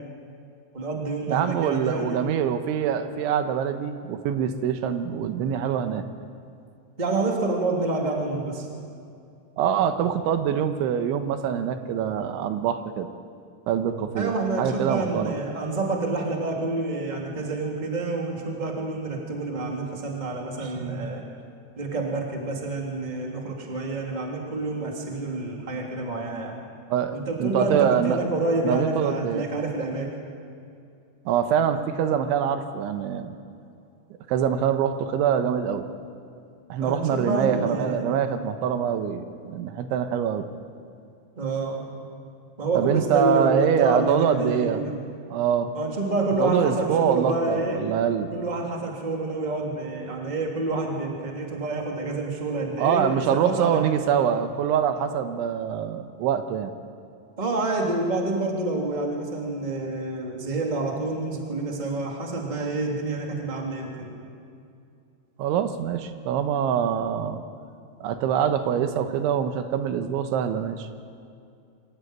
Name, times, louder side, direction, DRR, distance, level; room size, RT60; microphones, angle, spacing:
voice 1, 0.7-2.3 7.0-8.7 14.1-21.2 21.8-26.5 27.1-30.1 36.8-38.1 41.4-41.9 42.6-45.1 45.7-47.8 48.3-53.9 57.4-64.1, right 2 dB, 10° right, 0 dB, 2.6 m, -28 dB
voice 2, 1.3-6.1 9.6-13.1 13.7-14.3 14.6-15.3 20.6-21.1 26.9-28.2 28.6-29.5 31.3-33.4 34.3-35.9 36.7-40.5 42.7-44.8 45.3-45.7 46.4-48.3 52.8-56.7 65.4-67.4 68.0-70.9, right 8 dB, 80° right, 8 dB, 3.4 m, -24 dB
25.0 x 17.0 x 9.5 m, 2.5 s
omnidirectional pair, 5.5 m